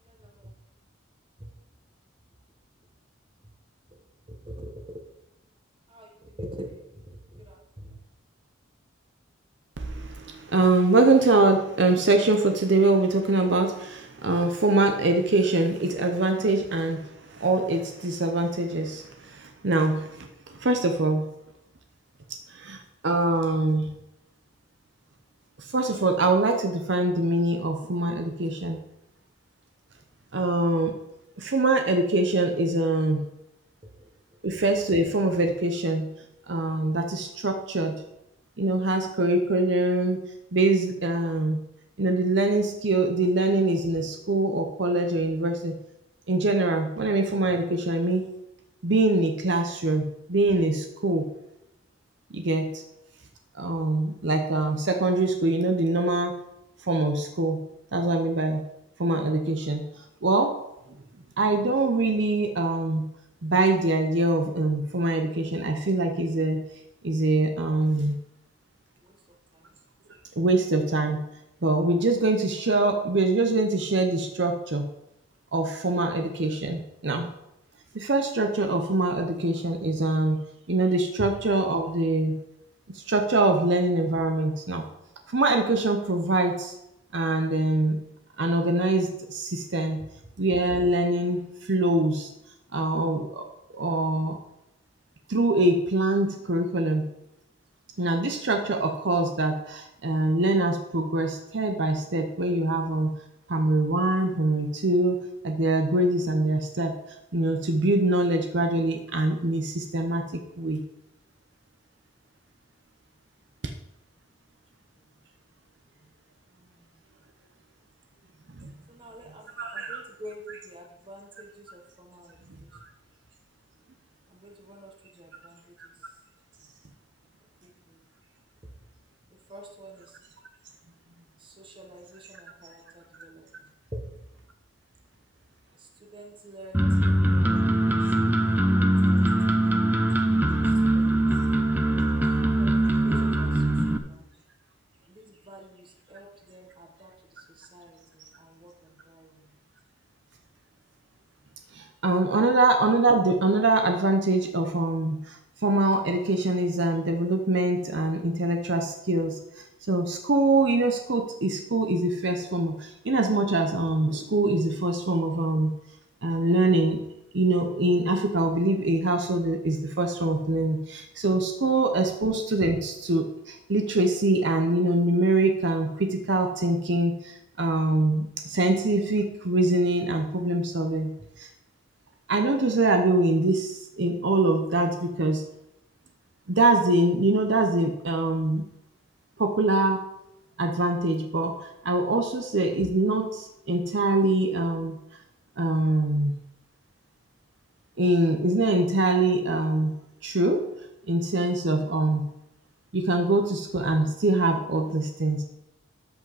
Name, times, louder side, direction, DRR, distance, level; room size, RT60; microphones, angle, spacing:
voice 1, 0.2-0.5 1.4-1.5 4.3-4.8 5.9-6.8 7.3-7.9 33.8-33.9 69.0-69.1 69.5-69.6 81.2-81.3 118.9-122.7 124.3-125.9 127.6-128.0 129.5-130.1 131.4-133.7 133.9-134.0 136.1-137.6 138.4-139.6 140.9-141.1 142.6-144.3 145.1-149.4, right 1 dB, 25° right, 3 dB, 1.2 m, -45 dB
voice 2, 9.8-20.3 20.6-21.3 22.5-23.9 25.6-28.8 30.3-30.9 31.4-33.2 34.4-36.1 36.5-37.9 38.6-41.6 42.0-45.8 46.3-48.3 48.8-51.3 52.3-52.8 53.5-56.3 56.9-57.6 57.9-58.6 59.0-59.8 60.2-60.5 61.4-63.0 63.4-66.6 67.0-68.2 70.4-71.2 71.6-74.9 75.5-77.3 77.9-80.4 80.7-82.4 82.9-84.8 85.3-86.7 87.1-88.0 88.4-90.0 90.4-92.3 92.7-93.5 93.7-94.4 95.3-97.0 98.0-103.1 103.5-106.9 107.3-110.8 118.6-118.7 119.6-120.0 151.7-155.4 155.6-165.7 166.2-167.0 167.3-181.1 181.4-181.5 182.3-185.4 186.5-188.6 189.4-190.0 190.6-195.0 195.6-196.4 198.0-199.9 200.2-200.7 201.1-202.3 202.9-205.4, right 2 dB, 60° right, 5 dB, 0.8 m, -24 dB
sound 1, 136.7-144.0, right 1 dB, 10° right, 0.5 m, -22 dB
13.0 x 5.4 x 4.1 m, 0.85 s
head